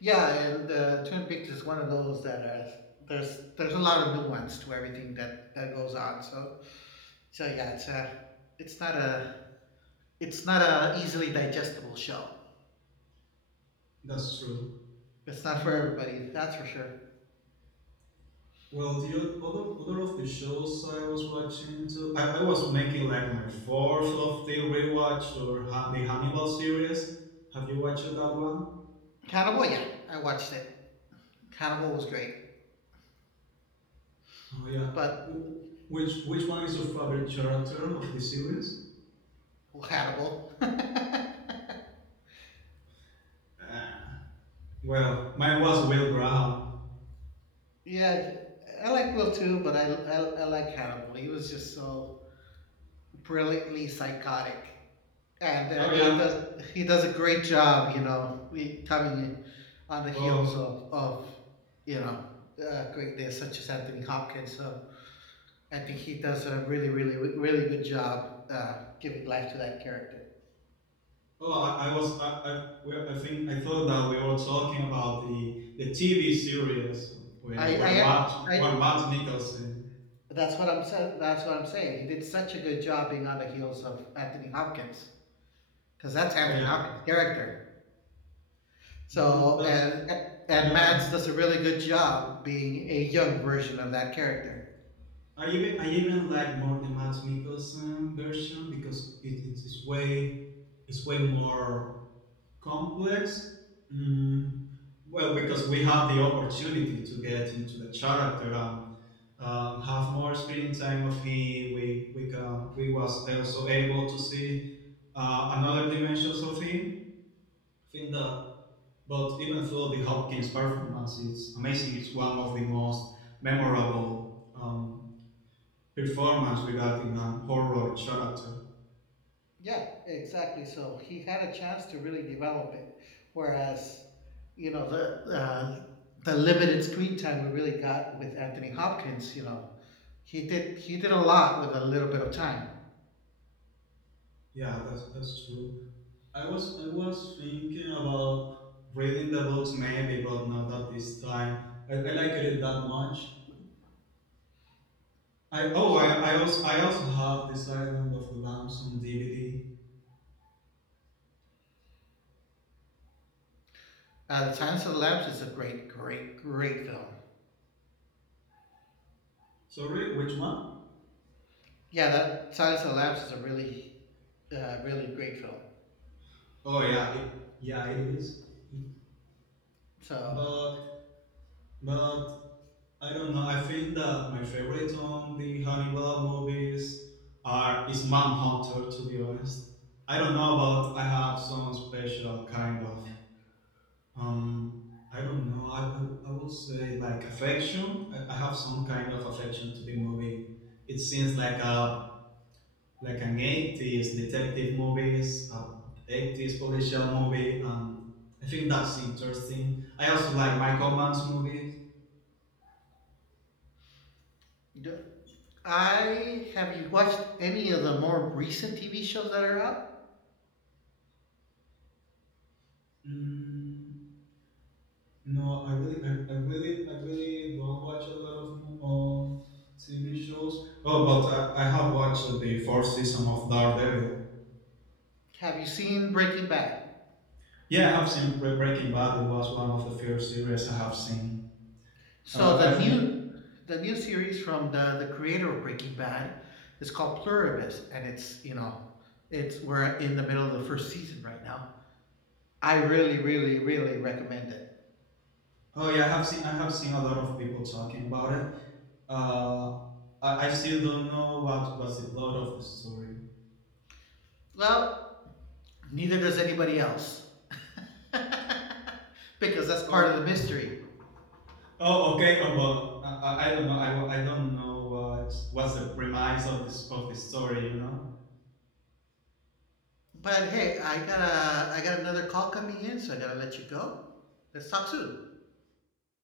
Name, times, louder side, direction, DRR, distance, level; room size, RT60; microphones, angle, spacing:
voice 1, 0.0-2.7 3.1-5.3 5.5-8.1 8.7-9.3 10.2-12.3 15.3-16.9 29.2-30.6 31.5-32.3 34.3-34.5 34.9-35.1 39.7-40.3 40.6-41.2 42.3-42.5 47.9-52.0 53.2-54.6 55.4-56.3 56.6-61.3 61.9-62.2 62.6-65.3 65.7-68.2 68.5-70.2 77.6-78.1 78.5-78.6 80.3-85.1 86.0-86.8 87.1-87.5 88.8-90.2 90.5-94.6 129.6-134.0 134.6-135.8 136.2-139.6 140.3-142.6 156.0-156.1 164.3-167.1 171.9-173.8 174.5-175.6 180.0-180.4 214.7-215.0 215.6-219.8 235.3-236.7 242.3-243.0 243.6-248.7 249.3-251.6 252.6-254.6 264.5-264.8 265.8-267.2 267.5-267.7 268.1-268.6 269.2-270.7 271.0-271.1 271.5-271.7 280.1-283.9 284.5-285.1, left 3 dB, 85° left, 4 dB, 0.5 m, -29 dB
voice 2, 14.0-14.7 15.5-15.9 18.7-27.0 27.5-28.6 34.5-34.9 35.3-35.4 35.9-38.7 43.6-44.2 44.8-46.6 55.8-56.1 60.1-60.5 71.4-72.6 72.8-77.1 77.4-78.2 78.6-79.9 86.4-86.7 89.1-89.8 90.6-91.0 95.4-100.3 100.9-101.8 102.6-103.4 103.9-104.5 105.0-108.8 109.4-114.6 115.1-116.9 117.9-118.3 119.1-123.0 123.4-124.2 124.5-125.0 126.0-128.6 144.5-145.7 146.3-148.4 148.9-151.5 151.9-153.3 155.5-159.6 169.7-170.6 176.6-177.2 177.6-178.3 178.7-178.9 180.3-180.7 181.8-182.2 183.0-186.9 187.4-189.5 190.1-193.0 194.1-194.7 195.1-200.4 200.9-201.9 203.0-205.6 206.1-207.9 208.4-211.7 223.0-223.9 225.2-229.3 229.8-230.6 230.8-234.1 237.7-241.3 242.3-243.0 255.7-258.4 259.1-259.7 260.2-263.2 269.9-270.0 271.8-278.0, equal, 40° right, -3 dB, 1.0 m, -30 dB
3.1 x 2.7 x 3.7 m, 0.94 s
head